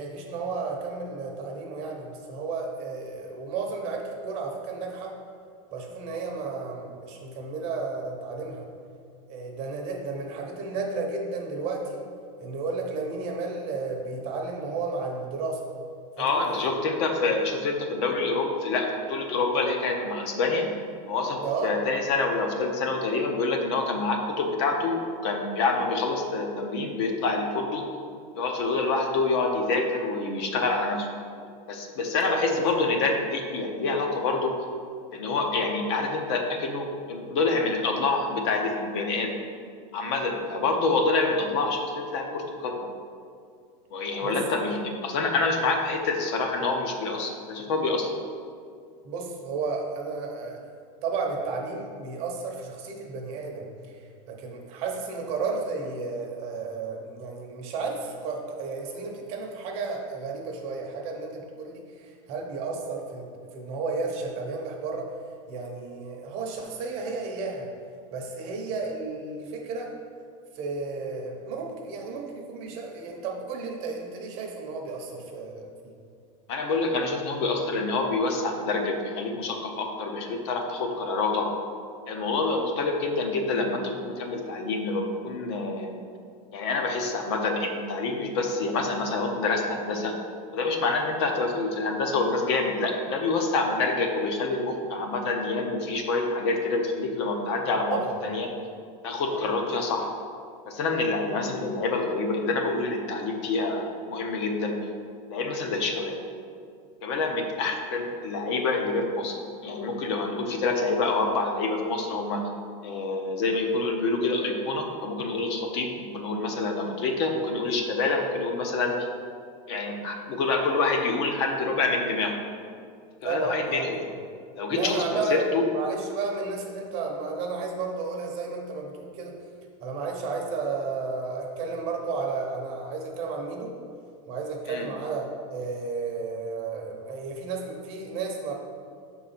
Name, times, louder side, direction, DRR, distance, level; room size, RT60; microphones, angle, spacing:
voice 1, 0.0-5.1 5.7-8.7 9.3-12.0 12.4-15.6 16.2-16.6 21.4-21.8 32.3-32.7 44.2-44.4 49.0-50.6 51.0-65.1 65.5-67.7 68.1-69.9 70.5-75.9 97.9-98.2 99.3-99.5 123.2-123.9 124.7-129.3 129.8-133.7 134.3-138.5, right 4 dB, 35° right, 1 dB, 0.8 m, -33 dB
voice 2, 16.2-20.7 21.1-27.8 28.4-31.1 31.7-34.5 35.1-39.4 39.9-42.8 43.9-48.1 76.5-81.5 82.1-85.9 86.5-90.1 90.5-98.5 99.0-100.1 100.7-104.8 105.3-106.2 107.0-112.4 112.8-119.1 119.7-122.3 123.2-124.0 124.6-125.6 134.7-134.9, left 3 dB, 50° left, 3 dB, 0.8 m, -27 dB
5.9 x 4.0 x 5.8 m, 2.2 s
supercardioid pair, 180°, 17 cm